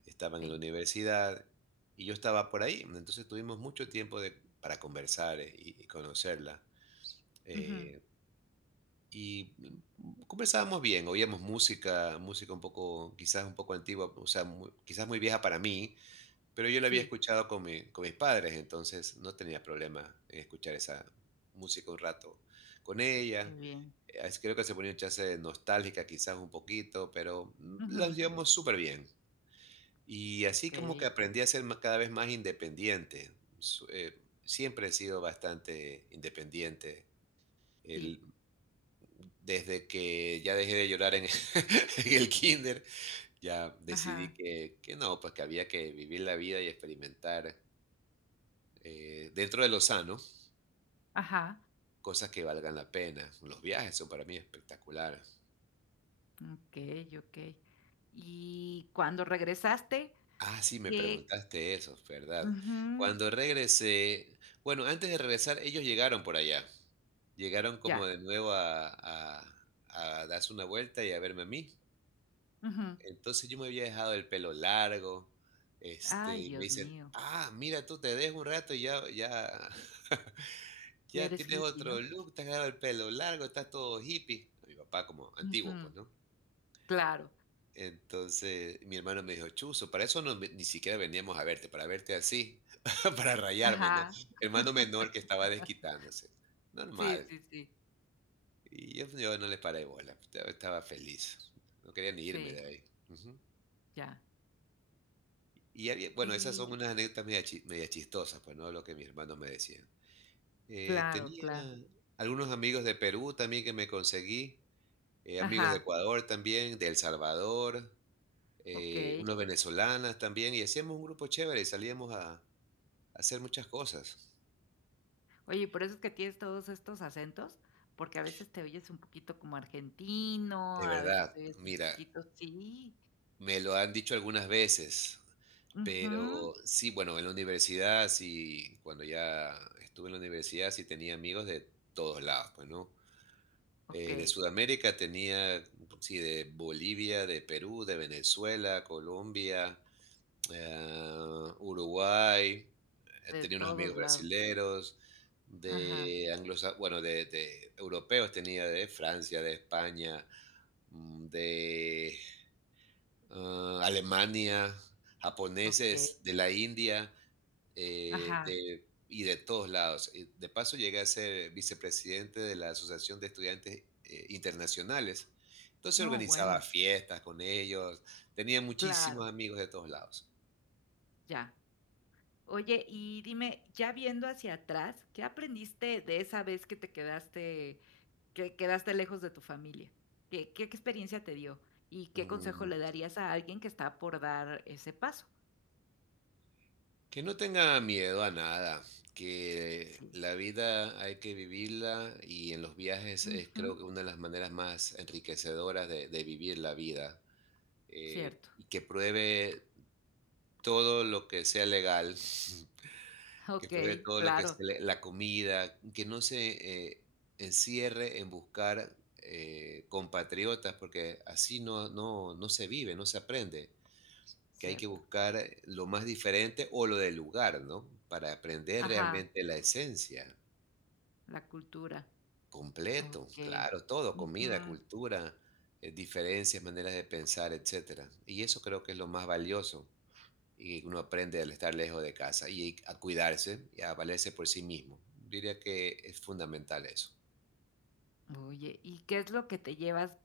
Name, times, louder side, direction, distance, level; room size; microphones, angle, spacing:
voice 1, 0.2-1.4 2.0-4.3 4.6-6.6 7.0-7.2 7.5-8.0 9.1-16.3 16.6-21.0 21.6-23.5 24.1-29.1 29.6-33.3 33.6-34.1 34.5-37.0 37.8-38.3 39.2-47.5 48.8-50.5 52.0-54.4 54.9-55.3 60.4-62.5 63.0-66.8 67.4-69.5 69.9-71.7 73.0-75.2 75.8-84.4 84.7-86.1 87.8-92.5 92.8-96.3 96.7-97.2 98.7-101.5 102.0-102.8 103.1-103.4 105.7-109.8 110.7-111.8 112.2-114.5 115.3-117.9 118.6-122.4 123.1-124.1 128.3-128.4 130.8-131.3 131.6-132.0 133.4-135.2 135.9-141.6 142.0-142.9 143.9-145.6 145.9-149.8 150.4-152.6 153.2-155.2 155.5-160.6 160.9-162.4 163.3-164.9 165.2-167.2 167.8-168.8 169.1-173.8 174.0-175.2 175.5-180.2 192.1-192.7 197.1-207.1 207.9-208.3 208.7-209.6 210.6-213.4 213.7-216.9 217.4-218.9 219.2-223.7 224.0-224.2 224.6-230.3 232.5-235.3 235.8-239.8 240.2-240.3 240.6-245.0 245.3-247.1, right 6 dB, 30° right, 0.3 m, -36 dB
voice 2, 7.5-7.9 16.9-17.1 23.5-23.9 27.8-28.2 30.7-31.1 38.0-38.1 43.9-44.3 51.1-51.6 56.4-57.5 58.1-60.1 60.9-61.2 62.4-63.1 67.9-68.0 72.6-73.0 76.0-77.1 81.1-82.0 85.4-85.9 86.9-87.3 93.6-94.1 94.6-94.7 97.0-97.7 102.3-102.6 104.0-104.2 106.2-106.7 110.9-111.7 115.4-115.8 118.7-119.2 125.5-127.5 128.0-129.0 129.4-131.1 131.4-131.7 132.1-132.9 135.7-136.5 144.1-144.3 153.3-154.2 155.7-156.1 165.6-166.1 168.1-168.5 176.0-176.6 178.8-179.2 181.3-181.5 182.5-188.0 188.4-189.9 190.3-191.6 191.9-195.2 200.0-200.1 203.2-203.7 208.1-208.5 213.4-214.5 224.7-224.8 228.8-229.2 231.3-232.0 233.0-233.6 234.1-234.8 248.3-250.1, left 7 dB, 65° left, 0.4 m, -38 dB
8.2 x 3.1 x 4.9 m
head